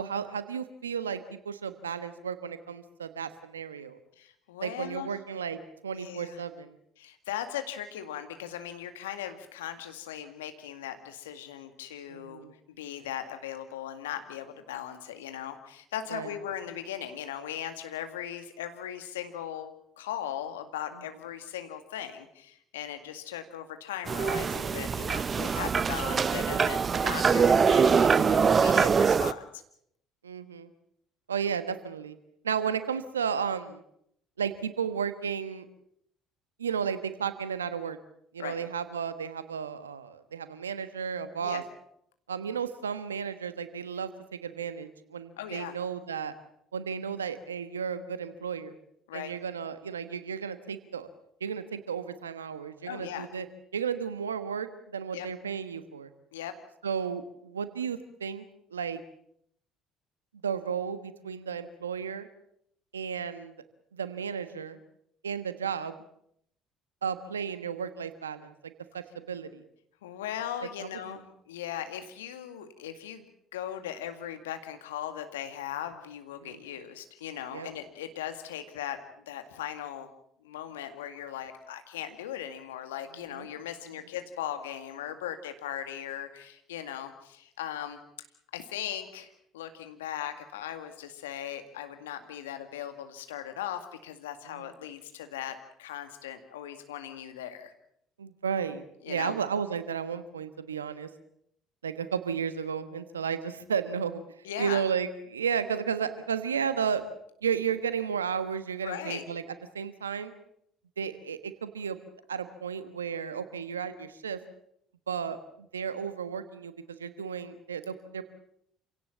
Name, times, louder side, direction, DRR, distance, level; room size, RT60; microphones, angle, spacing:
voice 1, 0.0-4.0 4.6-6.8 12.1-12.5 16.1-16.3 30.2-30.7 31.3-32.2 32.4-33.8 34.4-35.6 36.6-38.0 38.3-41.6 42.3-46.3 46.7-48.8 49.1-51.1 51.4-53.5 53.7-56.1 56.8-59.0 60.4-62.3 62.9-63.5 63.9-64.8 65.2-66.0 67.0-69.6 70.8-71.2 76.4-76.6 77.5-77.7 83.3-83.5 94.5-94.7 98.2-101.1 101.8-104.2 104.6-107.0 107.4-109.4 109.7-110.3 111.0-112.0 112.3-114.4 115.1-118.2, right 7 dB, 90° right, 12 dB, 1.3 m, -33 dB
voice 2, 4.2-5.1 5.9-6.4 7.0-19.7 20.0-29.5 38.4-38.6 41.4-41.6 45.4-45.8 49.1-49.3 52.8-53.3 55.1-55.3 56.3-56.5 70.0-73.3 73.5-79.0 79.2-80.1 80.4-88.0 88.5-97.7 99.0-99.4 104.4-104.8 108.8-109.2, left 10 dB, 80° left, 8 dB, 2.0 m, -38 dB
sound 1, 24.1-29.3, right 6 dB, 35° right, 0.9 m, -23 dB
27.5 x 17.0 x 7.4 m, 0.73 s
hypercardioid pair, 55°, 0 cm